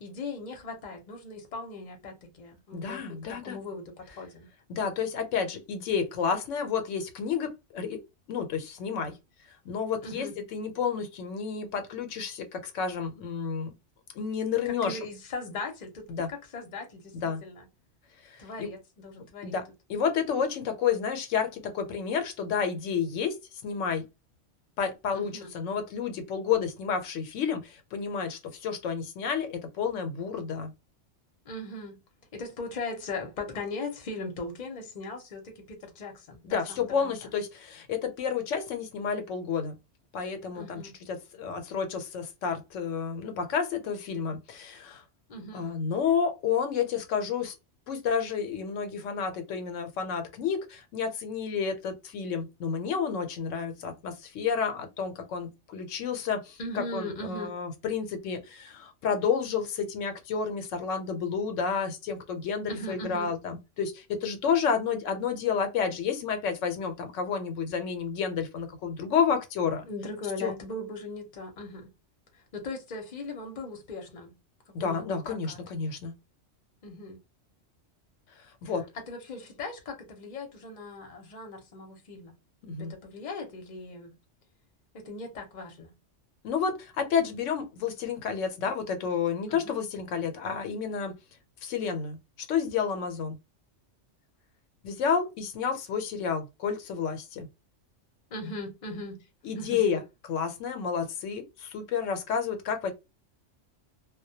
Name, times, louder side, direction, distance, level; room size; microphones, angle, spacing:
voice 1, 0.0-4.5 10.0-10.3 14.7-17.7 18.4-19.6 25.1-25.5 31.4-32.0 32.3-37.1 40.5-40.9 45.3-45.7 56.6-57.5 62.7-63.3 69.8-71.9 72.5-74.3 74.8-75.6 76.8-77.2 78.9-82.4 82.8-84.1 84.9-85.9 89.5-89.8 98.3-99.2 99.6-99.8, left 2 dB, 40° left, 0.7 m, -39 dB
voice 2, 2.7-3.6 4.7-8.0 8.3-9.2 9.7-13.7 14.2-15.0 16.1-16.3 17.1-17.4 18.2-18.7 19.4-23.4 23.6-24.1 24.8-30.7 36.5-39.7 40.1-45.0 45.5-47.5 47.9-69.8 70.4-70.5 74.7-76.2 78.6-78.9 82.7-82.9 86.4-91.2 91.6-92.2 92.5-93.4 94.8-97.5 99.4-100.0 100.3-102.9, left 6 dB, 85° left, 0.9 m, -30 dB
2.2 x 2.1 x 2.6 m
omnidirectional pair, 1.3 m